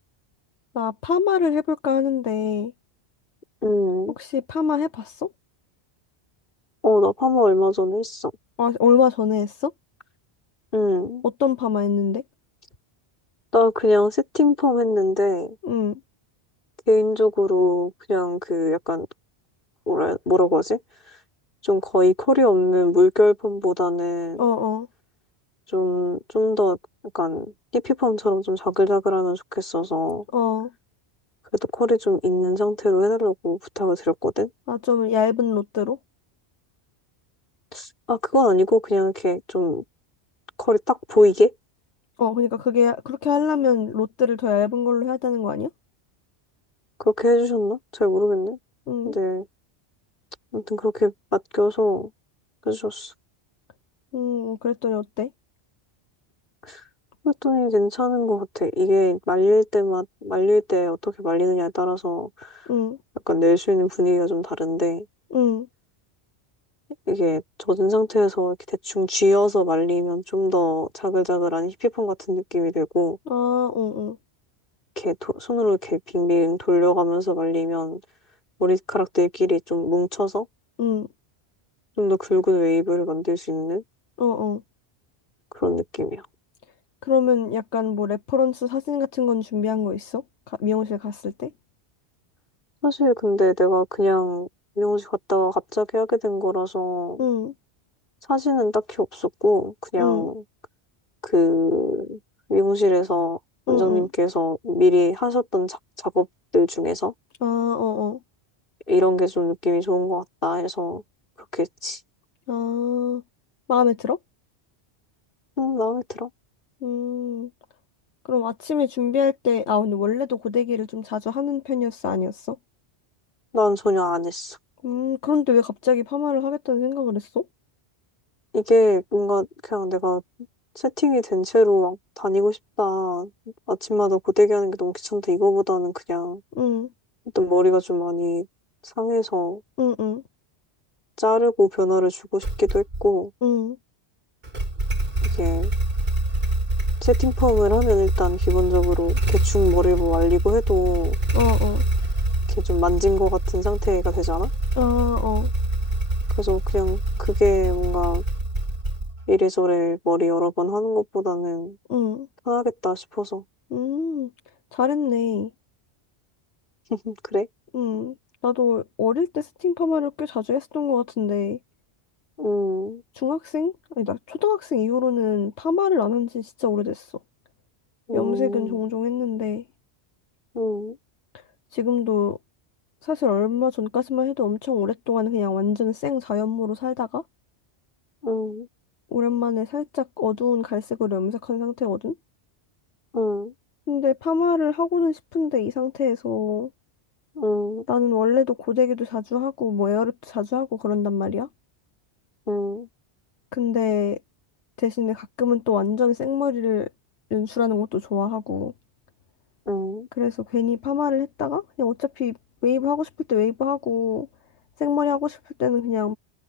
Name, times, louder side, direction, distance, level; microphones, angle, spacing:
voice 1, 0.7-2.7 4.2-5.3 8.6-9.7 11.4-12.2 15.6-16.0 24.4-24.9 30.3-30.7 34.7-36.0 42.2-45.7 48.9-49.2 54.1-55.3 62.7-63.0 65.3-65.7 73.3-74.2 80.8-81.1 84.2-84.6 87.0-91.5 97.2-97.5 100.0-100.3 103.7-104.1 107.4-108.2 112.5-113.2 113.7-114.2 116.8-117.5 118.3-122.6 124.8-127.4 136.5-136.9 139.8-140.2 143.4-143.8 151.3-151.8 154.7-155.5 161.9-162.3 163.7-164.3 164.7-165.5 167.7-168.1 168.4-171.6 173.2-177.1 178.1-179.6 181.7-182.4 183.0-187.2 189.1-192.1 193.9-196.7 197.9-201.5 203.5-204.2 204.8-206.9 207.3-208.7 210.2-212.4 212.6-214.3 214.8-216.1, left 7 dB, 85° left, 1.3 m, -23 dB
voice 2, 3.6-4.2 6.8-8.3 10.7-11.2 13.5-15.6 16.9-19.1 19.9-20.8 21.6-24.5 25.7-26.8 27.1-30.3 31.5-34.5 37.7-39.8 40.6-41.5 47.0-48.6 49.0-49.5 50.5-52.1 52.6-53.1 56.7-56.8 57.2-62.5 63.3-65.1 67.1-73.2 75.0-78.0 78.6-80.5 82.0-83.8 85.5-86.2 92.8-94.5 94.8-97.3 98.3-100.4 101.2-102.2 102.5-103.4 103.7-106.3 106.5-107.1 108.9-111.0 111.5-112.0 115.6-116.3 123.5-124.6 128.5-130.2 130.8-133.3 133.7-136.4 137.3-138.5 139.0-139.6 141.2-143.3 145.2-145.7 147.0-151.2 152.7-154.5 156.4-157.0 157.3-158.2 159.3-161.8 162.5-163.4 166.9-167.5 172.4-173.0 178.1-178.8 180.5-181.0 188.2-188.7 193.1-193.5 197.4-197.9 202.5-202.9 209.7-210.1, left 2 dB, 55° left, 4.6 m, -22 dB
Motorcycle / Engine starting, 142.4-143.1 144.4-159.3, right 1 dB, 55° right, 4.3 m, -24 dB
omnidirectional pair, 1.1 m